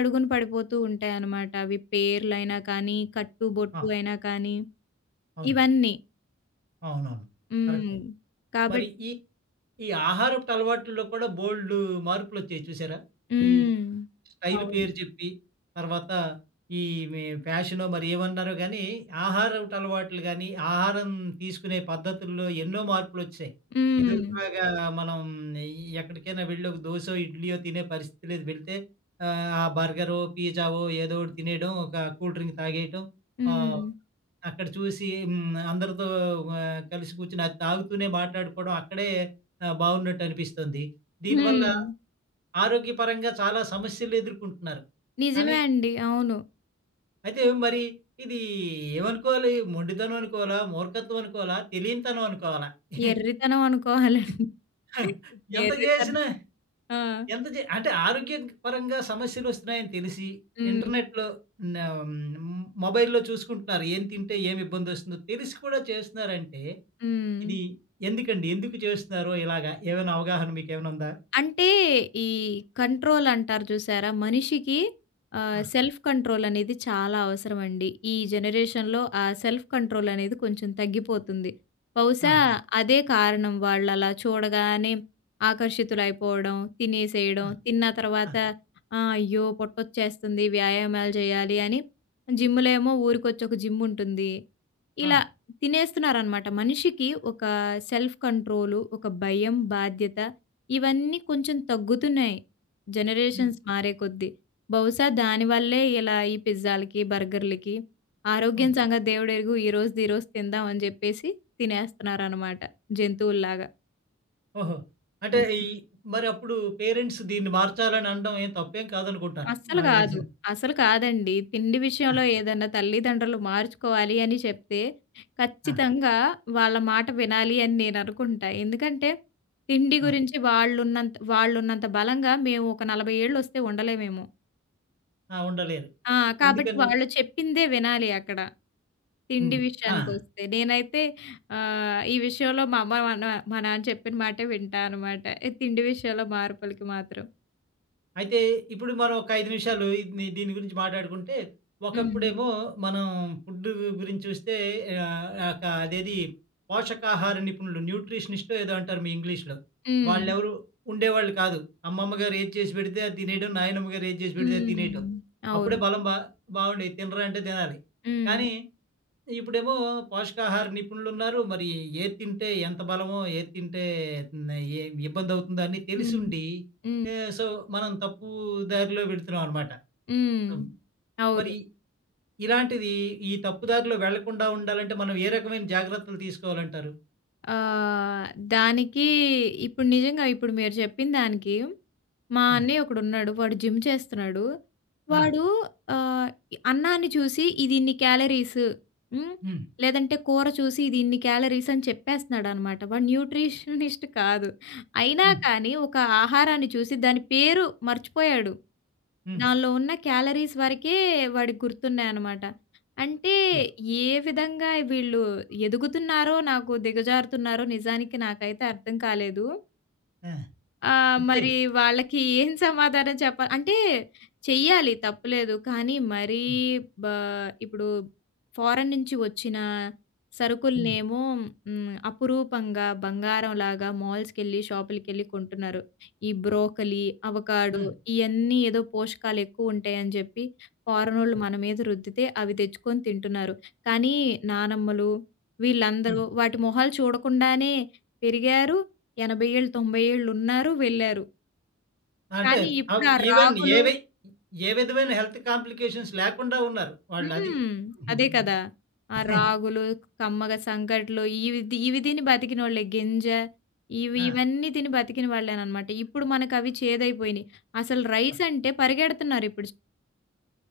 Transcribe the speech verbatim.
అడుగున పడిపోతూ ఉంటాయన్నమాట. అవి పేర్లైనా కానీ, కట్టు, బొట్టు ఆ! అయినా కానీ, అవును. ఇవన్నీ. అవునవును. హ్మ్. కరెక్టే. మరి కాబట్ ఈ, ఈ ఆహారపు అలవాట్లలో కూడా బోలెడు మార్పులొచ్చాయి చూసారా? ఈ హ్మ్. స్టైల్ అవును. పేరు చెప్పి, తర్వాత ఈ మీ ఫ్యాషనో మరి ఏమన్నారో గానీ, ఆహారపు అలవాట్లు గాని, ఆహారం తీసుకునే పద్ధతుల్లో ఎన్నో మార్పులొచ్చాయి. హ్మ్. ఇదివరకులాగా మనం ఎక్కడికైనా వెళ్లి ఒక దోసో, ఇడ్లీయో తినే పరిస్థితి లేదు. వెళ్తే ఆహ్, ఆ బర్గరో, పిజ్జావో ఏదో ఒకటి తినేయడం, ఒక కూల్ డ్రింక్ తాగేయటం. ఆహ్, హ్మ్. అక్కడ చూసి హ్మ్, అందరితో ఆహ్, కలిసి కూర్చొని అది తాగుతూనే మాట్లాడుకోవడం అక్కడే ఆహ్, బావున్నట్టు అనిపిస్తుంది. దీనివల్ల హ్మ్. ఆరోగ్యపరంగా చాలా సమస్యలు ఎదుర్కొంటున్నారు. కానీ నిజమే అండి. అవును. అయితే మరి ఇది ఏమనుకోవాలి? మొండితనం అనుకోవాలా? మూర్ఖత్వం అనుకోవాలా? తెలియనితనం అనుకోవాలా? ఎర్రితనం అనుకోవాలండి. ఎంత ఎర్రితనం. చేసినా ఆ! ఎంత చే అంటే ఆరోగ్యపరంగా సమస్యలొస్తున్నాయని తెలిసి హ్మ్. ఇంటర్నెట్‌లో న హ్మ్, మొబైల్‌లో చూసుకుంటున్నారు. ఏం తింటే ఏమి ఇబ్బందొస్తుందో తెలిసి కూడా చేస్తున్నారంటే హ్మ్. ఇది ఎందుకండి? ఎందుకు చేస్తున్నారో ఇలాగా? ఏమైనా అవగాహన మీకేమైనా ఉందా? అంటే ఈ కంట్రోల్ అంటారు చూసారా? మనిషికి ఆహ్, ఆ! సెల్ఫ్ కంట్రోల్ అనేది చాలా అవసరమండి. ఈ జనరేషన్‌లో ఆ సెల్ఫ్ కంట్రోల్ అనేది కొంచెం తగ్గిపోతుంది. బహుశా ఆహా! అదే కారణం వాళ్ళలా చూడగానే ఆకర్షితులైపోవడం, తినేసేయడం, ఆ! తిన్న ఆ! తర్వాత ఆ! అయ్యో! పొట్టొచ్చేస్తుంది, వ్యాయామాలు చేయాలి అని జిమ్‌లేమో ఊరికొచ్చి ఒక జిమ్ ఉంటుంది. ఆ! ఇలా తినేస్తున్నారనమాట. మనిషికి ఒక సెల్ఫ్ కంట్రోలు, ఒక భయం, బాధ్యత ఇవన్నీ కొంచెం తగ్గుతున్నాయి. హ్మ్. జనరేషన్స్ మారే కొద్దీ. బహుశా దానివల్లే ఇలా ఈ పిజ్జాలకి, బర్గర్‌లకి ఆరోగ్యం ఓహ్! సంగతి దేవుడెరుగు ఈ రోజుది ఈ రోజు తిందాం అని జెప్పేసి తినేస్తున్నారనమాట జంతువుల్లాగా. ఓహో! అంటే ఈ హ్మ్. మరప్పుడు పేరెంట్స్ దీన్ని మార్చాలని అనడం ఏం తప్పేం కాదనుకుంటాను. అస్సలు నాకు గాదు. తెలిసి. అసలు కాదండి. తిండి ఆ! విషయంలో ఏదన్నా తల్లిదండ్రులు మార్చుకోవాలి అని చెప్తే, ఆ! ఖచ్చితంగా వాళ్ళ మాట వినాలి అని నేననుకుంటా. ఎందుకంటే, తిండి ఆ! గురించి వాళ్ళున్నంత వాళ్ళున్నంత బలంగా మేము ఒక నలభై ఏళ్ళొస్తే ఉండలేమేమో. ఆ! ఉండలేరు. ఆ! కాబట్టి ఎందుకని? వాళ్ళు చెప్పిందే వినాలి అక్కడ. తిండి హ్మ్. ఆ! విషయానికొస్తే. నేనైతే ఆహ్, ఈ విషయంలో మా అమ్మ, మా నా మా నాన్న చెప్పిన మాటే వింటా అనమాట. తిండి విషయంలో మార్పులకి మాత్రం. అయితే ఇప్పుడు మనం ఒక ఐదు నిమిషాలు ఇది దీని గురించి మాట్లాడుకుంటే, హ్మ్. ఒకప్పుడేమో మనం ఫుడ్డు గురించి చూస్తే ఆహ్, ఒక అదేది పోషకాహార నిపుణులు న్యూట్రిషనిస్టో ఏదో అంటారు మీ ఇంగ్లీష్‌లో. హ్మ్. వాళ్ళెవరు ఉండేవాళ్ళు కాదు. అమ్మమ్మ గారు ఏది చేసి పెడితే అది తినేయడం, నాయనమ్మ గారు ఏది చేసి పెడితే అది తినేయటం. హ్మ్. అప్పుడే అవును. బలం బా బాగుండేది. తినరా అంటే తినాలి. హ్మ్. కానీ ఇప్పుడేమో పోషకాహార నిపుణులున్నారు. మరి ఏది తింటే ఎంత బలమో, ఏది తింటే న ఏ ఇబ్బందవుతుందో అన్నీ హ్మ్. తెలిసుండి హ్మ్. ఆహ్, సో, మనం తప్పు దారిలో వెళ్తున్నాం అనమాట. హ్మ్. హ్మ్. అవును. మరి ఇలాంటిది ఈ తప్పు దారిలో వెళ్ళకుండా ఉండాలంటే మనం ఏ రకమైన జాగ్రత్తలు తీసుకోవాలంటారు? ఆహ్, దానికి ఇప్పుడు నిజంగా ఇప్పుడు మీరు చెప్పిన దానికి మా హ్మ్. అన్నయ్య ఒకడున్నాడు. వాడు జిమ్ చేస్తున్నాడు. ఆ! వాడు ఆహ్, అన్నాన్ని చూసి ఇది ఇన్ని క్యాలరీస్ హ్మ్. హ్మ్. లేదంటే కూర చూసి ఇది ఇన్ని క్యాలరీస్ అని చెప్పేస్తున్నాడనమాట. వాడు న్యూట్రిషనిస్ట్ కాదు. అయినా హ్మ్. కానీ ఒక ఆహారాన్ని చూసి దాని పేరు మర్చిపోయాడు. హ్మ్. దానిలో ఉన్న క్యాలరీస్ వరకే వాడికి గుర్తున్నాయనమాట. అంటే హ్మ్. ఏ విధంగా వీళ్ళు ఎదుగుతున్నారో, నాకు దిగజారుతున్నారో నిజానికి నాకైతే అర్థం కాలేదు. ఆ! ఆహ్, అంతే. మరి వాళ్ళకి ఏం సమాధానం చెప్పాలి? అంటే చెయ్యాలి తప్పులేదు. కానీ మరీ హ్మ్. బా ఇప్పుడు ఫారెన్ నుంచి వచ్చిన హ్మ్. సరుకులనేమో హ్మ్, అపురూపంగా బంగారంలాగా మాల్స్‌కెళ్ళి, షాపులకెళ్ళి కొంటున్నారు. ఈ బ్రోకలి, అవకాడో హ్మ్. ఇయన్నీ ఏదో పోషకాలెక్కువుంటాయని జెప్పి ఫారెనోళ్ళు మన మీద రుద్దితే అవి తెచ్చుకొని తింటున్నారు. కానీ నానమ్మలు వీళ్ళందరూ హ్మ్. వాటి మొహాలు చూడకుండానే పెరిగారు. ఎనభై ఏళ్ళు, తొంభై ఏళ్ళున్నారు, వెళ్లారు. అంటే కానీ ఇప్పుడు ఆహ్, ఆ ఈవెన్ రాగులు ఏవై ఏ విధమైన హెల్త్ కాంప్లికేషన్స్ లేకుండా ఉన్నారు. వాళ్ళది. హ్మ్. అదే కదా! ఆ రాగులు, కమ్మగ సంకట్లు ఇవి తి ఇవి తిని బతికినోళ్ళే. గింజ ఇవి ఆ! ఇవన్నీ తిని బతికిన వాళ్ళేననమాట. ఇప్పుడు మనకవి చేదైపోయినియి. అసలు రైస్ అంటే పరిగెడుతున్నారిప్పుడు.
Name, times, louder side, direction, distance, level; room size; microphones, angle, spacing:
voice 1, 0.0-4.7 5.4-6.0 7.5-8.1 8.5-8.9 13.3-14.1 14.5-14.9 23.7-24.4 33.4-33.9 41.3-41.9 45.2-46.4 53.0-54.3 55.0-55.1 55.5-56.2 56.9-57.3 60.6-60.9 67.0-67.6 71.3-74.9 75.3-81.5 82.0-85.0 85.4-88.5 88.9-91.8 92.3-94.4 95.0-95.2 95.6-100.3 100.7-102.4 102.9-104.3 104.7-107.8 108.2-111.3 111.6-112.6 112.9-113.7 115.3-115.4 119.5-124.9 125.4-129.2 129.7-134.3 136.1-138.5 139.3-147.3 151.9-152.3 159.8-160.4 164.4-165.8 168.1-168.5 176.0-176.3 176.8-177.1 180.1-180.7 181.2-181.5 187.5-191.8 192.3-194.6 195.1-196.3 196.6-198.8 199.1-199.4 199.8-208.6 209.3-212.5 213.0-219.6 220.8-224.0 224.4-228.1 228.6-229.9 230.4-235.8 236.2-240.5 240.9-243.6 243.9-245.2 245.6-247.9 248.2-248.8 249.2-251.2 252.4-253.9 257.2-258.7 259.1-263.5 263.9-267.4 267.7-269.7, left 7 dB, 60° left, 0.4 m, -25 dB
voice 2, 6.8-7.2 7.7-7.8 8.7-9.1 9.8-13.0 13.4-13.6 14.4-15.3 15.8-16.4 16.7-23.5 24.0-28.8 29.2-33.1 33.5-33.8 34.4-39.3 39.6-40.9 41.2-41.8 42.5-44.8 45.3-45.6 47.2-47.9 48.2-53.1 54.9-56.3 57.3-60.4 60.6-66.8 67.4-67.7 68.0-71.1 75.5-75.7 82.2-82.5 87.4-87.5 88.2-88.3 95.0-95.2 103.3-103.5 108.6-108.7 114.5-114.8 115.2-120.2 122.1-122.2 125.6-125.8 130.0-130.1 135.3-135.9 136.4-136.9 139.4-140.2 148.2-151.5 151.8-156.3 156.7-159.6 160.0-160.6 160.9-165.0 165.5-167.8 168.2-168.6 169.3-176.6 177.0-179.7 180.5-180.7 181.4-181.6 182.4-186.9 192.5-192.6 195.1-195.3 199.4-199.6 205.2-205.4 209.3-209.4 220.2-220.5 221.3-221.5 226.5-226.6 230.8-230.9 237.7-237.9 246.1-246.2 252.3-254.0 254.5-257.6 258.1-258.5 259.3-259.4 264.2-264.4, right 3 dB, 50° right, 1.2 m, -29 dB
8.3 x 4.1 x 3.5 m
head